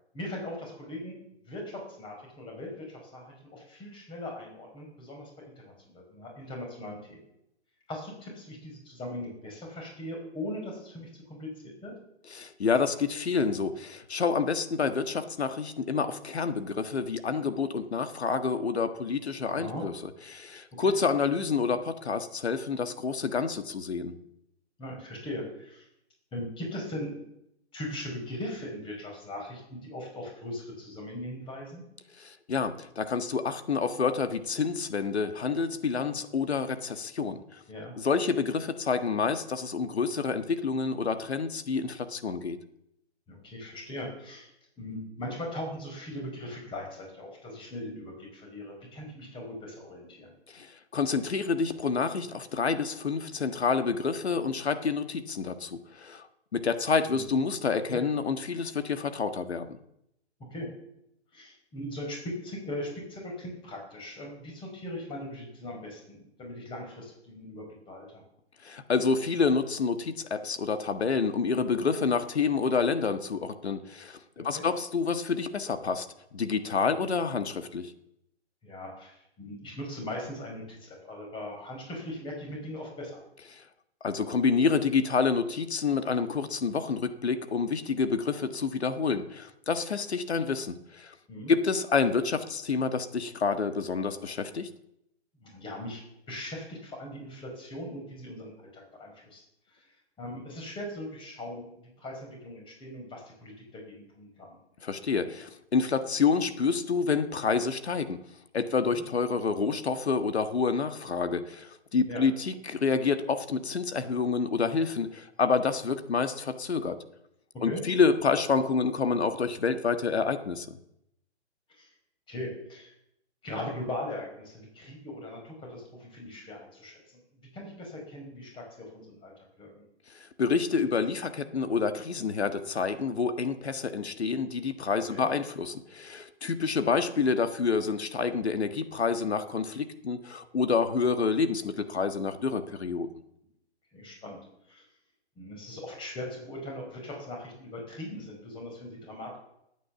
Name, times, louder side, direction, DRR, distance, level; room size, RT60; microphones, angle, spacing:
voice 1, 0.1-1.2 1.5-7.3 7.9-11.9 19.6-19.8 20.8-20.9 24.8-25.9 26.3-27.2 27.7-31.8 36.1-36.2 37.7-37.9 43.3-44.5 44.8-50.4 57.1-57.2 57.9-58.0 60.5-60.7 61.3-68.2 74.4-74.6 78.6-83.2 91.3-91.5 95.4-96.0 96.3-99.4 99.7-99.9 100.2-104.6 109.0-109.1 112.1-112.2 117.5-117.8 121.8-121.9 122.3-122.9 123.4-127.0 127.5-129.8 135.1-135.3 143.9-144.9 145.4-149.4, left 1 dB, 15° left, 1 dB, 5.2 m, -40 dB
voice 2, 12.3-19.9 20.3-24.1 32.2-37.6 38.0-42.6 50.5-56.3 56.5-59.8 68.6-76.1 76.3-77.9 83.5-83.6 84.0-91.1 91.5-94.7 104.8-108.2 108.5-117.0 117.6-120.8 130.2-143.1, left 5 dB, 70° left, 10 dB, 1.6 m, -28 dB
19.5 x 9.2 x 7.2 m, 0.80 s
figure-of-eight pair, 130°, 34 cm